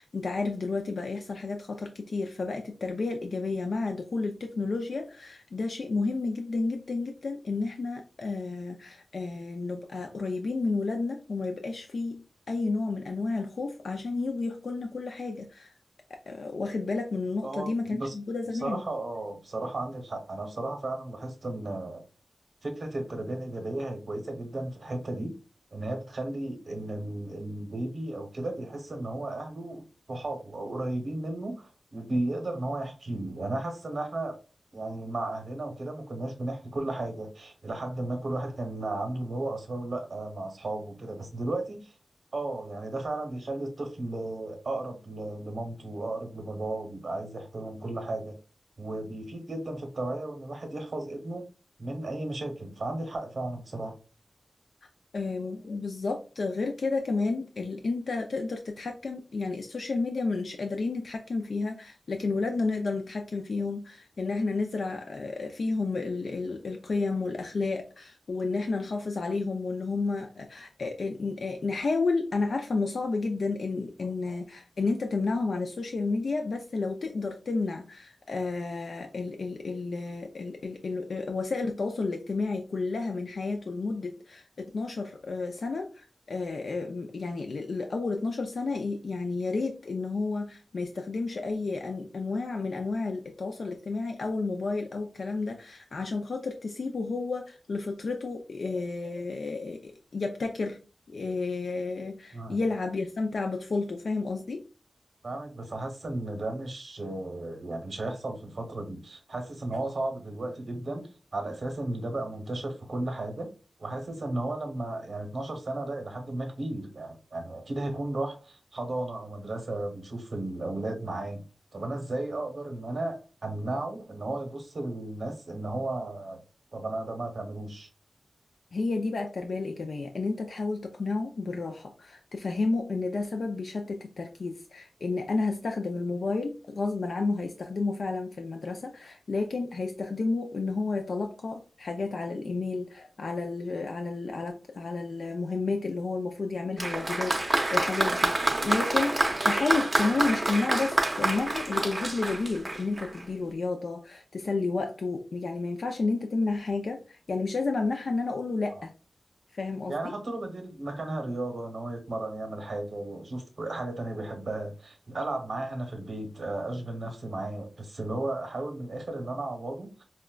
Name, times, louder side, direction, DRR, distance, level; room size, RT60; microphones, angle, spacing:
voice 1, 0.0-15.7 16.3-18.9 55.1-100.8 101.1-104.6 128.7-158.9 159.5-159.9, left 3 dB, 80° left, 4 dB, 0.3 m, -31 dB
voice 2, 17.4-18.1 18.6-22.0 22.6-25.3 25.7-34.4 34.7-41.9 42.3-48.4 48.8-51.4 51.8-54.0 102.3-102.6 105.2-113.5 113.8-121.4 121.7-126.4 126.7-127.9 158.8-158.9 159.9-170.0, right 2 dB, 60° right, 4 dB, 0.8 m, -34 dB
Applause, 146.8-153.2, right 2 dB, 30° right, 0.6 m, -27 dB
4.8 x 2.1 x 2.2 m, 0.34 s
wide cardioid pair, 110°, 0 cm